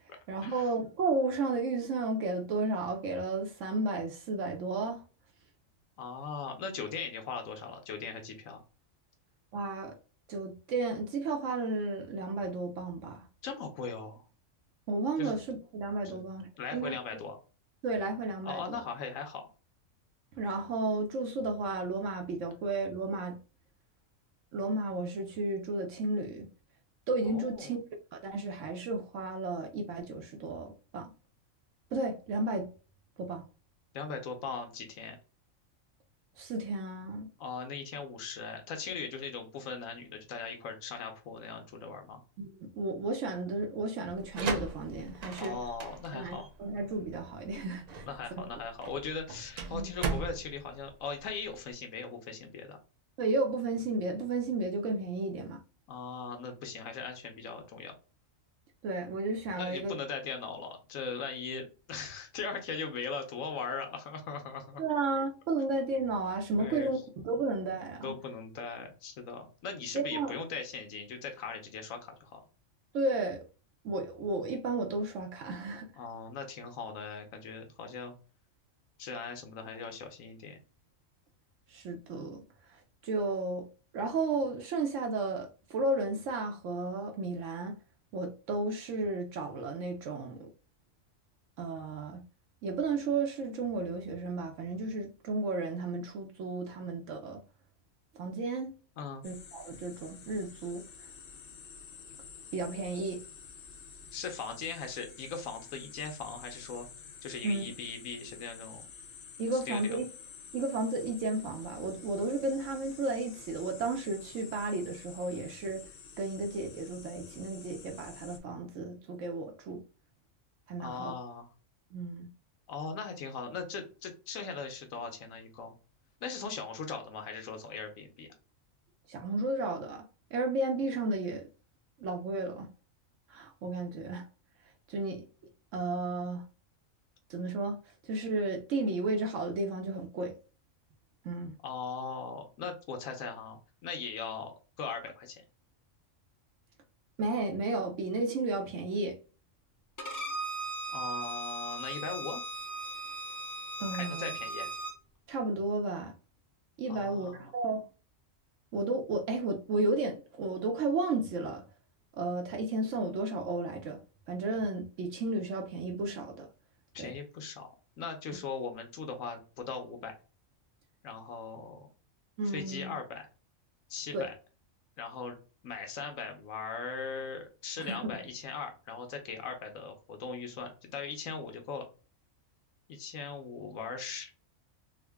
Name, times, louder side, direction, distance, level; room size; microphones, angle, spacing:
voice 1, 0.3-5.0 9.5-9.9 10.3-13.2 14.9-16.9 17.8-18.8 20.4-23.4 24.5-26.5 27.1-27.9 28.1-31.1 31.9-32.7 33.2-33.4 36.4-37.3 42.4-45.6 46.1-48.0 49.7-49.9 53.2-55.6 58.8-59.9 64.8-68.1 69.9-70.3 72.9-73.4 73.8-75.9 81.7-82.4 83.0-83.7 83.9-87.8 88.1-90.5 91.6-92.2 92.6-97.4 98.2-98.7 99.2-100.8 102.5-103.2 107.4-107.6 109.4-110.1 110.5-115.8 116.2-119.8 120.7-121.1 121.9-122.3 129.1-130.0 130.3-131.4 132.0-132.7 133.3-134.3 134.9-135.2 135.7-136.4 137.3-137.8 138.0-140.4 141.2-141.5 147.2-149.2 153.8-154.3 155.3-156.1 156.8-157.8 158.7-161.6 162.2-164.0 164.3-166.5 167.0-167.1 172.4-172.9 174.1-174.3 177.8-178.1, right 2 dB, 75° right, 0.9 m, -33 dB
voice 2, 6.0-8.6 13.4-14.2 15.2-15.3 16.0-16.2 16.6-17.4 18.4-19.4 27.2-27.7 33.9-35.2 37.4-42.2 45.3-46.5 48.0-52.8 55.9-57.9 59.5-64.8 65.2-65.3 66.6-66.9 68.0-72.4 76.0-78.1 79.0-80.6 99.0-99.3 104.1-108.9 109.5-110.0 120.8-121.5 122.7-125.7 126.2-128.3 141.6-145.4 150.9-152.4 153.9-154.7 156.9-157.5 166.9-167.7 168.0-170.1 171.0-171.9 172.4-173.3 173.9-174.3 175.0-175.4 175.6-181.8 182.9-184.3, left 5 dB, 80° left, 1.2 m, -39 dB
sound 1, 44.1-51.7, right 4 dB, 90° right, 0.3 m, -39 dB
sound 2, 99.2-118.4, left 6 dB, 60° left, 0.6 m, -50 dB
Bowed string instrument, 150.0-154.9, right 2 dB, 30° left, 0.3 m, -38 dB
3.6 x 2.1 x 3.4 m
omnidirectional pair, 1.4 m